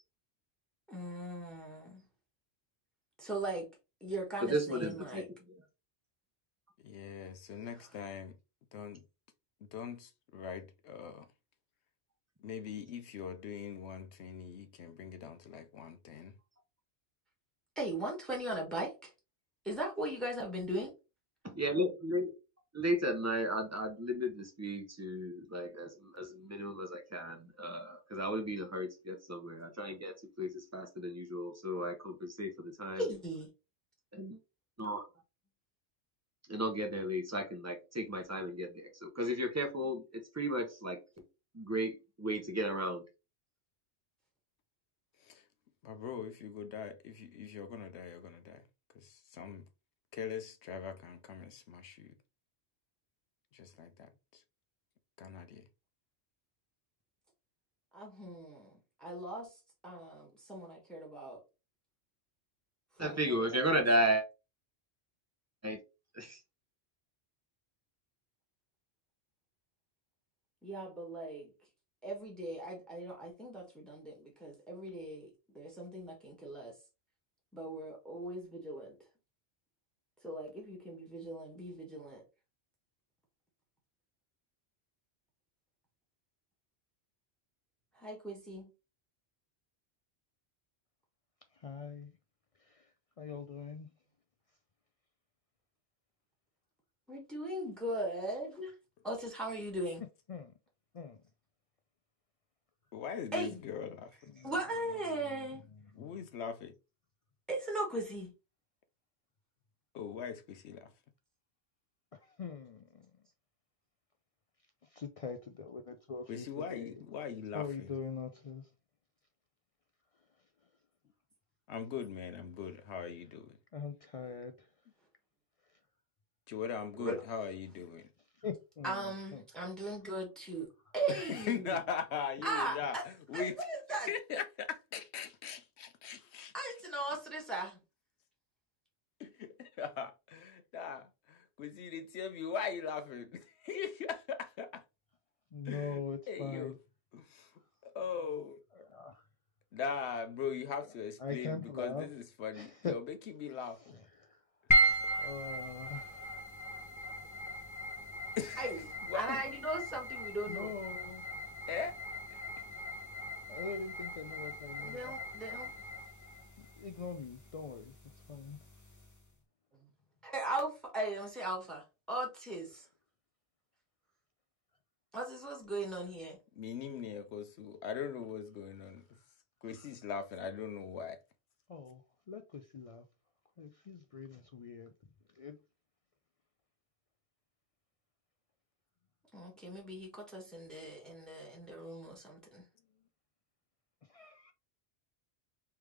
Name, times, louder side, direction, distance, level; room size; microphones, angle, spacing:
voice 1, 0.9-2.0 3.2-3.7 4.0-5.2 17.8-19.1 19.6-20.9 32.9-33.5 57.9-59.5 59.8-61.4 63.0-63.6 70.6-71.5 72.0-75.3 75.5-76.7 77.5-78.9 80.2-82.2 88.0-88.7 97.1-98.7 99.0-100.0 103.3-103.6 104.4-105.6 107.5-108.3 127.0-127.1 128.8-130.7 130.9-131.8 132.4-133.0 133.3-134.1 136.5-137.8 158.6-158.8 159.1-160.7 164.8-165.7 170.2-172.8 175.1-176.4 189.3-192.6, right 1 dB, ahead, 1.3 m, -39 dB
voice 2, 4.4-5.6 21.4-22.3 22.7-33.1 34.1-34.4 34.8-35.0 36.5-41.0 41.5-43.0 63.0-64.2 65.6-65.8 66.1-66.4, equal, 15° right, 0.7 m, -34 dB
voice 3, 6.8-8.4 8.7-9.0 9.6-11.3 12.4-16.3 45.2-45.4 45.8-48.6 48.9-49.6 50.1-52.1 53.5-54.4 55.2-55.6 102.9-104.1 106.0-106.7 109.9-110.9 116.3-117.9 121.7-123.6 126.5-128.1 131.1-133.6 134.1-136.5 139.2-144.8 145.6-146.0 146.3-146.8 147.1-147.5 147.8-148.6 149.7-153.8 154.7-154.8 158.4-159.4 161.7-162.0 162.3-162.5 176.6-179.0 179.6-181.2, left 7 dB, 80° left, 0.9 m, -41 dB
voice 4, 91.5-92.1 92.6-92.9 93.2-93.9 100.3-100.5 100.9-101.2 104.3-104.6 104.9-106.1 112.2-113.1 114.9-117.0 117.5-118.7 123.7-124.7 128.4-129.4 145.5-146.8 148.7-149.2 151.2-152.1 152.5-153.0 153.8-154.4 155.2-156.4 160.5-161.3 162.6-162.7 163.5-165.2 165.5-165.7 166.6-167.9 168.3-168.6 179.8-179.9 181.7-182.0 182.3-183.0 183.6-184.9 185.3-185.6 194.1-194.5, left 6 dB, 60° left, 0.3 m, -43 dB
sound 1, 154.7-169.2, right 1 dB, 20° left, 0.7 m, -37 dB
3.4 x 3.3 x 3.2 m
omnidirectional pair, 1.1 m